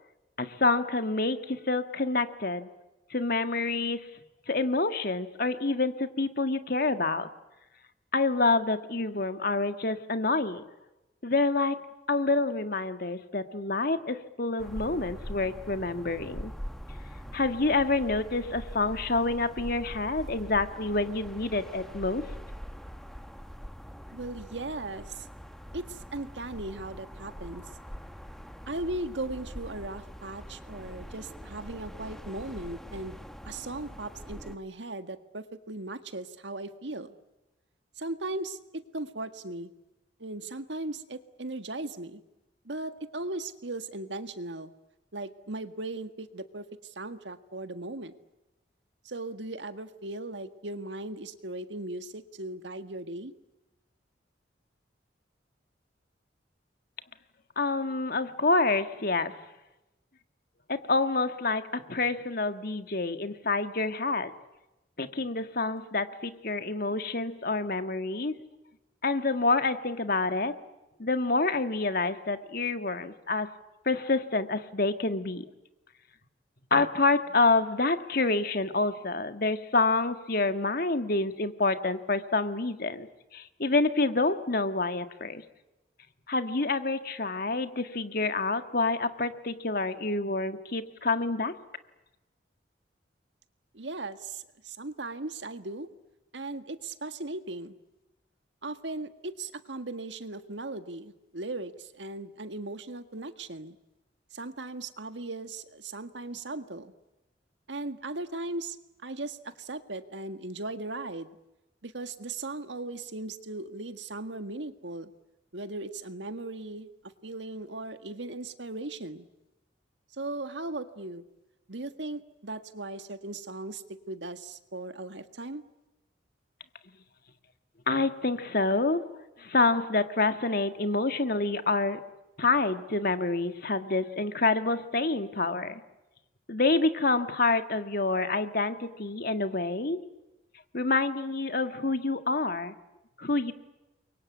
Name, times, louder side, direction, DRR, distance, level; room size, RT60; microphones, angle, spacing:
voice 1, 0.4-2.7 3.1-4.1 4.5-7.3 8.1-10.6 11.2-11.8 12.1-16.5 17.3-22.2 57.6-59.3 60.7-64.3 65.0-68.4 69.0-70.5 71.0-73.5 73.9-75.4 76.7-85.4 86.3-91.5 127.9-129.0 129.4-132.0 132.4-135.8 136.5-140.0 140.7-142.7 143.2-143.5, left 3 dB, 55° left, 9 dB, 1.7 m, -27 dB
Staten Island South Beach Ambiance (facing land), 14.6-34.6, equal, ahead, 1.5 m, -43 dB
voice 2, 24.1-25.3 25.7-27.7 28.7-33.2 33.4-37.1 38.0-39.7 40.2-42.2 42.7-44.7 45.1-48.1 49.1-53.3 93.7-95.9 96.3-97.8 98.6-103.8 104.3-106.9 107.7-108.8 109.0-111.4 111.8-115.1 115.5-116.9 117.2-119.3 120.2-121.2 121.7-125.6, right 2 dB, 85° right, 10 dB, 1.8 m, -38 dB
30.0 x 23.5 x 8.4 m, 0.98 s
head